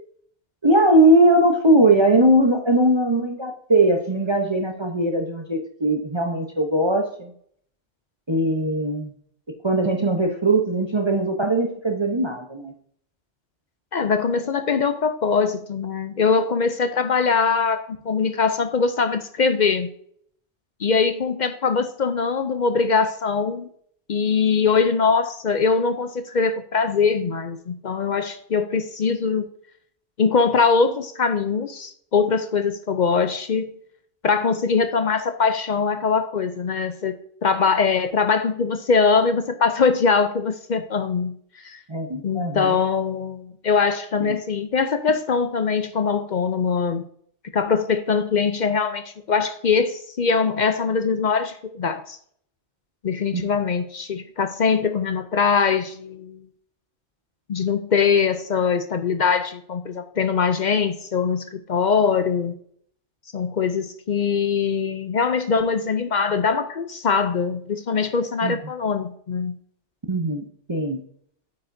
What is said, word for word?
E aí eu não fui, aí não não eu não não engatei, assim, não engajei na carreira de um jeito que realmente eu goste, e e quando a gente não vê frutos, a gente não vê resultado, a gente fica desanimada, né. É, vai começando a perder o propósito, né. Eu comecei a trabalhar com comunicação, porque eu gostava de escrever. E aí, com o tempo, acabou se tornando uma obrigação. E hoje, nossa, eu não consigo escrever por prazer mais. Então, eu acho que eu preciso encontrar outros caminhos, outras coisas que eu goste, para conseguir retomar essa paixão, aquela coisa, né? Você traba é, trabalha com o que você ama e você passa a odiar o que você ama. É, aham. Então, eu acho também assim, tem essa questão também de como autônoma, ficar prospectando cliente é realmente, eu acho que esse é um- essa é uma das minhas maiores dificuldades, definitivamente, de ficar sempre correndo atrás, de, de não ter essa estabilidade, como por exemplo, ter numa agência ou no escritório, são coisas que realmente dão uma desanimada, dá uma cansada, principalmente pelo cenário Uhum. econômico, né? Uhum. Sim.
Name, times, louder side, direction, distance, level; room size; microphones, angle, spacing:
voice 1, 0.6-7.3 8.3-9.1 9.6-12.7 41.9-42.8 44.2-44.4 53.3-53.4 68.4-68.5 70.1-71.0, right 1 dB, 25° right, 0.7 m, -20 dB
voice 2, 13.9-19.9 20.8-23.7 24.1-29.5 30.2-33.8 34.2-37.2 37.4-41.4 41.6-41.8 42.2-47.0 47.5-52.2 53.0-56.5 57.5-62.5 63.3-69.5, left 5 dB, 50° left, 0.6 m, -22 dB
8.9 x 8.5 x 2.6 m
omnidirectional pair, 1.2 m